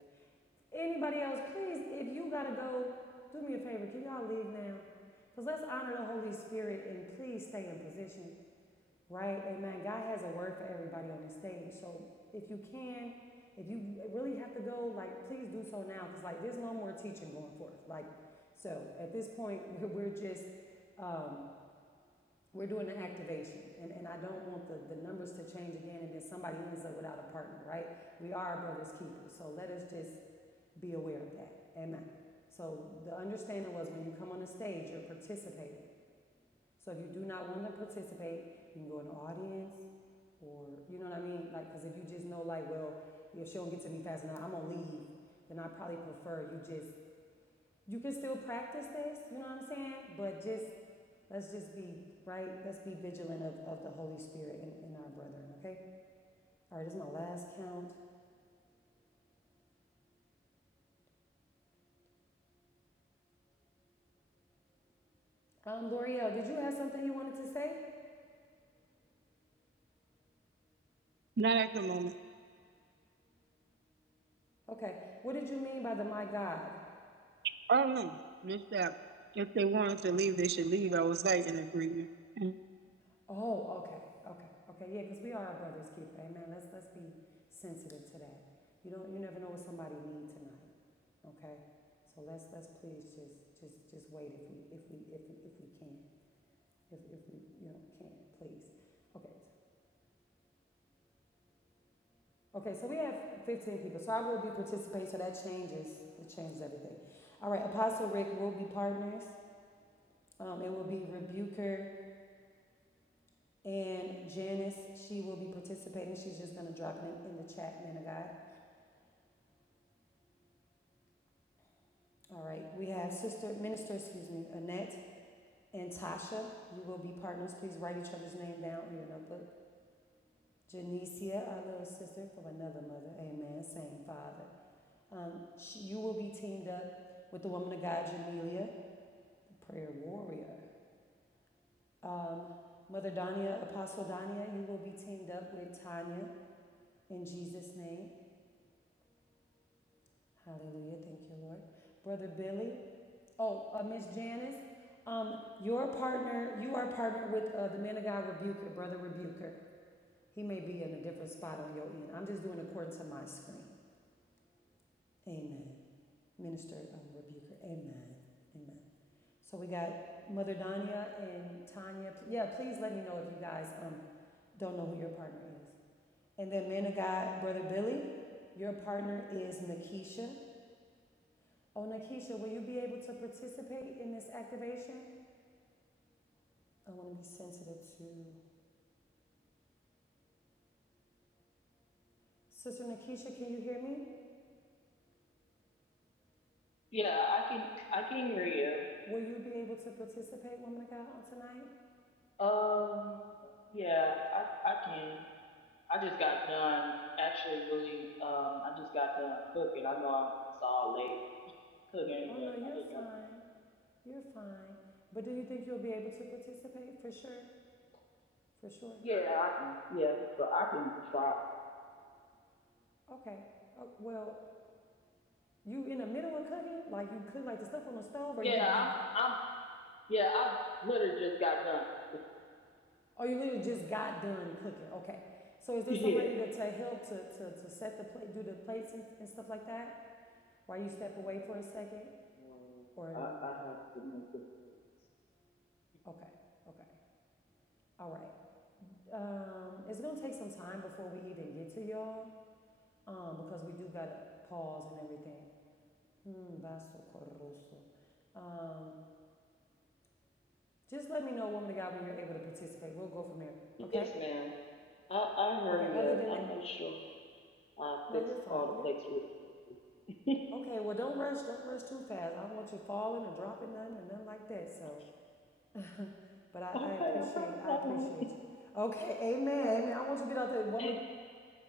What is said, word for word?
Anybody else, please, if you got to go, do me a favor. Can y'all leave now? Because let's honor the Holy Spirit and please stay in position. Right? Amen. God has a word for everybody on the stage. So if you can, if you really have to go, like, please do so now. Because, like, there's no more teaching going forth. Like, so at this point, we're just, um, we're doing the activation. And, and I don't want the, the numbers to change again and then somebody ends up without a partner, right? We are our brother's keepers. So let us just be aware of that. Amen. So the understanding was when you come on the stage, you're participating. So if you do not want to participate, you can go in the audience or, you know what I mean? Like, because if you just know, like, well, if she don't get to me fast enough, I'm going to leave, then I probably prefer you just, you can still practice this, you know what I'm saying? But just, let's just be, right? Let's be vigilant of, of the Holy Spirit in, in our brethren, okay? All right, this is my last count. Um, L'Oreal, did you have something you wanted to say? Not at the moment. Okay. What did you mean by the my God? I don't know. Just that if they wanted to leave, they should leave. I was like in agreement. Oh, okay. Okay. Okay. Yeah, because we are our brother's keeper. Amen. Let's let's be sensitive to that. You don't you never know what somebody needs tonight. Okay? So let's let's please just just just wait if we if we if we, if we can, if if we you know can please. Okay. Okay. So we have fifteen people. So I will be participating. So that changes it changes everything. All right. Apostle Rick will be partners. Um, it will be Rebuker and Janice. She will be participating. She's just gonna drop it in, in the chat, man of God. All right, we have Sister Minister, excuse me, Annette and Tasha. You will be partners. Please write each other's name down in your notebook. Janicia, our little sister from another mother. Amen. Same father. Um, she, you will be teamed up with the woman of God, Jamelia, the prayer warrior. Um, Mother Dania, Apostle Dania, you will be teamed up with Tanya in Jesus' name. Hallelujah. Thank you, Lord. Brother Billy. Oh, uh, Miss Janice, um, your partner, you are partnered with uh, the man of God, Rebuker, Brother Rebuker. He may be in a different spot on your end. I'm just doing according to my screen. Amen. Minister um, Rebuker. Amen. Amen. So we got Mother Dania and Tanya. Yeah, please let me know if you guys um, don't know who your partner is. And then man of God, Brother Billy, your partner is Nakisha. Oh, Nakisha, will you be able to participate in this activation? I want to be sensitive to. Sister Nakisha, can you hear me? Yeah, I can. I can hear you. Will you be able to participate, woman of God, on tonight? Um. Yeah, I, I can. I just got done. Actually, really. Um. I just got done cooking. I know I saw late. Cooking, oh, no, you're fine. You're fine. But do you think you'll be able to participate for sure? For sure? Yeah, I can. Yeah, so I can try. Okay. Oh, well, you in the middle of cooking? Like you cook like the stuff on the stove? Or yeah, I'm, I'm. Yeah, I literally just got done. Oh, you literally just got done cooking. Okay. So is there somebody yeah. to, to help to, to, to set the plate, do the plates and, and stuff like that? While you step away for a second? Or I, I have to make it. Okay, okay. All right. Um, it's going to take some time before we even get to y'all um, because we do got to pause and everything. Hmm, vaso corroso. Um, just let me know, woman of God, when you're able to participate. We'll go from there. Okay? Yes, ma'am. I, I heard okay, that. I'm not sure. I fixed all the plates with okay, well, don't rush, don't rush too fast. I don't want you falling or dropping nothing or nothing like that. So, but I, I appreciate, I appreciate you. Okay, amen, amen. I want you to get out there. Woman.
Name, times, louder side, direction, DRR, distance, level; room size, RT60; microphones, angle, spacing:
voice 1, 0.7-2.9 3.3-4.8 5.4-8.3 9.1-12.1 12.3-13.1 13.6-18.1 18.6-20.4 21.0-21.5 22.5-27.9 28.2-30.1 30.8-31.5 31.7-32.1 32.6-35.8 36.9-38.4 38.7-39.7 40.4-42.9 43.3-45.0 45.5-46.8 47.9-50.6 51.3-52.0 52.3-55.8 56.7-57.9 65.7-67.8 74.7-75.0 75.2-76.7 83.3-84.5 84.8-87.1 87.6-88.4 88.8-90.5 91.2-91.6 92.2-93.3 93.6-96.0 97.1-98.6 99.2-99.3 102.5-105.9 106.2-109.2 110.4-111.9 113.6-118.3 122.3-124.9 125.7-129.4 130.7-134.5 135.1-136.9 137.3-138.7 139.7-140.6 142.0-142.5 142.9-146.3 147.1-148.1 150.5-151.6 152.0-152.8 153.4-154.6 155.1-159.6 160.4-163.7 165.3-165.8 166.4-168.2 168.5-168.7 169.5-170.0 170.3-174.0 174.5-175.6 176.4-178.1 178.6-180.4 181.8-185.1 186.9-188.3 192.6-194.0 199.1-201.7 212.3-213.4 214.1-214.8 215.1-216.1 216.5-217.4 218.6-219.0 223.1-223.4 223.8-224.4 225.6-228.9 233.2-235.2 235.7-239.9 240.7-242.1 243.0-243.6 246.0-246.3 248.0-248.3 248.8-252.3 253.1-255.5 256.2-256.8 257.1-257.8 258.3-259.0 260.9-263.6 263.9-264.1 265.8-266.4 268.1-268.9 270.5-275.0 275.7-276.1 276.5-278.3 278.7-281.0, equal, 15° left, 2 dB, 1.0 m, -42 dB
voice 2, 71.4-72.1 77.7-78.2 78.4-78.9 79.3-82.1 82.4-82.5, right 4 dB, 60° right, 14 dB, 0.4 m, -31 dB
voice 3, 196.9-198.8 202.4-203.2 203.4-205.2 205.9-210.3 210.6-211.2 211.9-213.0 219.0-221.4 228.4-229.4 230.1-230.6 230.8-232.2 235.9-236.3 242.4-242.8 243.1-244.2 244.6-244.7 263.8-264.5 265.1-267.0 267.8-268.2 268.5-269.2 269.7-269.8 270.3-270.4 276.7-278.1 279.6-279.9 280.8-281.0, left 2 dB, 35° left, 3 dB, 0.7 m, -34 dB
13.0 x 8.5 x 4.8 m, 2.1 s
head